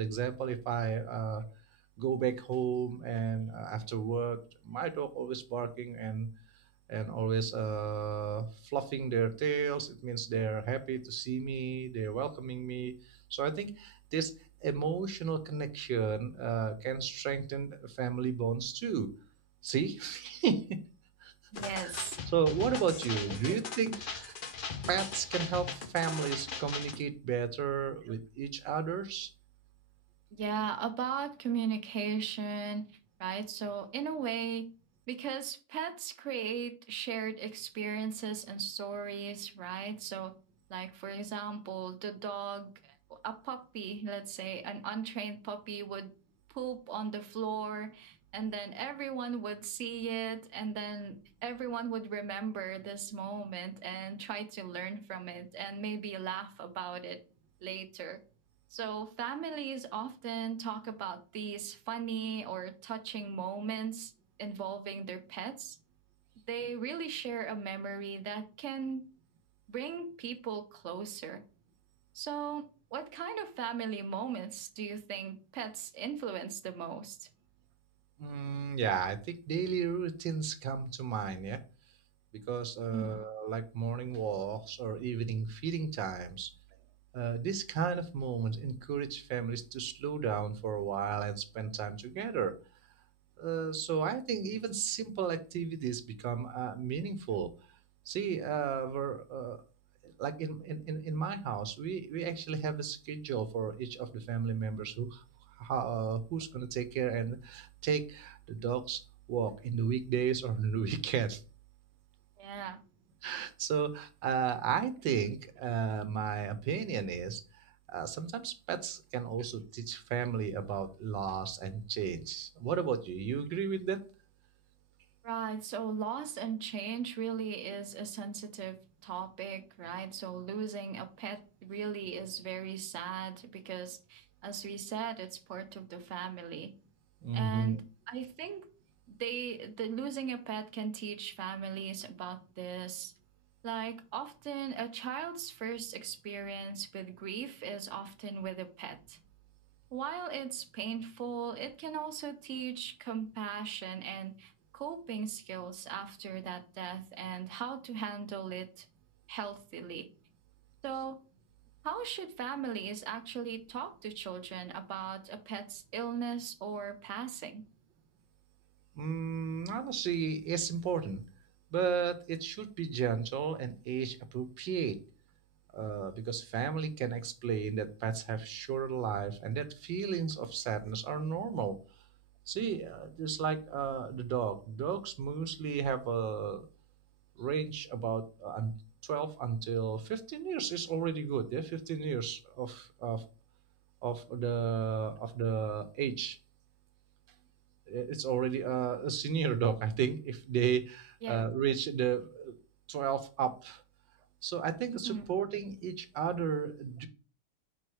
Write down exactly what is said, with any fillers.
Example, if I uh, go back home and uh, after work, my dog always barking and and always uh, fluffing their tails. It means they're happy to see me, they're welcoming me. So I think this emotional connection uh, can strengthen family bonds too. See? Yes. So what about you? Do you think pets can help families communicate better with each others? Yeah, about communication, right? So, in a way, because pets create shared experiences and stories, right? So, like for example, the dog, a puppy, let's say an untrained puppy would poop on the floor, and then everyone would see it, and then everyone would remember this moment and try to learn from it and maybe laugh about it later. So, families often talk about these funny or touching moments involving their pets. They really share a memory that can bring people closer. So, what kind of family moments do you think pets influence the most? Mm, yeah, I think daily routines come to mind. Yeah, because uh, Mhm. like morning walks or evening feeding times, uh, this kind of moments encourage families to slow down for a while and spend time together. Uh, so I think even simple activities become uh, meaningful. See, uh, we're, uh, like in, in, in in my house, we, we actually have a schedule for each of the family members who how, uh, who's going to take care and take the dogs walk in the weekdays or in the weekend. Yeah. So uh, I think uh, my opinion is uh, sometimes pets can also teach family about loss and change. What about you? You agree with that? Right. So loss and change really is a sensitive topic, right? So losing a pet really is very sad because, as we said, it's part of the family. Hmm. And I think they the losing a pet can teach families about this. Like often a child's first experience with grief is often with a pet. While it's painful, it can also teach compassion and coping skills after that death and how to handle it healthily. So, how should families actually talk to children about a pet's illness or passing? Mm, honestly, it's important, but it should be gentle and age appropriate. Uh, because family can explain that pets have shorter life and that feelings of sadness are normal. See, uh, just like uh, the dog, dogs mostly have a range about uh, un- twelve until fifteen years is already good. Yeah, fifteen years of of of the of the age. It's already a, a senior dog, I think, if they uh, Yeah. reach the twelve up. So I think Mhm. supporting each other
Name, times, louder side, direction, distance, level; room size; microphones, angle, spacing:
voice 1, 0.0-1.4 2.0-4.4 4.6-6.3 6.9-14.3 14.6-19.1 19.6-20.8 21.2-21.3 21.8-21.9 22.3-24.4 24.9-29.3 78.2-81.6 82.5-86.5 87.1-92.5 93.4-97.5 98.1-99.6 100.0-105.2 105.6-109.0 109.3-111.4 113.2-117.4 117.9-124.0 137.2-137.8 168.9-171.2 171.7-175.0 175.7-181.8 182.5-186.7 187.4-188.7 189.0-193.2 194.0-196.4 197.9-202.5 202.9-203.8 204.4-207.1, right 7 dB, 80° right, 1.4 m, -33 dB
sound 1, 21.5-27.0, left 5 dB, 80° left, 0.4 m, -39 dB
voice 2, 21.5-22.2 23.3-23.5 30.3-32.9 33.2-34.7 35.1-40.3 40.7-46.1 46.5-57.2 57.6-58.2 58.7-64.1 64.4-65.8 66.5-69.1 69.7-71.4 72.1-77.3 82.9-83.2 112.4-112.8 125.2-136.7 137.3-138.7 139.1-143.1 143.6-149.2 149.9-158.9 159.3-160.1 160.8-161.2 161.8-167.6 201.2-201.5 204.9-205.3, right 8 dB, 60° right, 0.8 m, -38 dB
4.7 x 4.6 x 4.6 m
omnidirectional pair, 2.0 m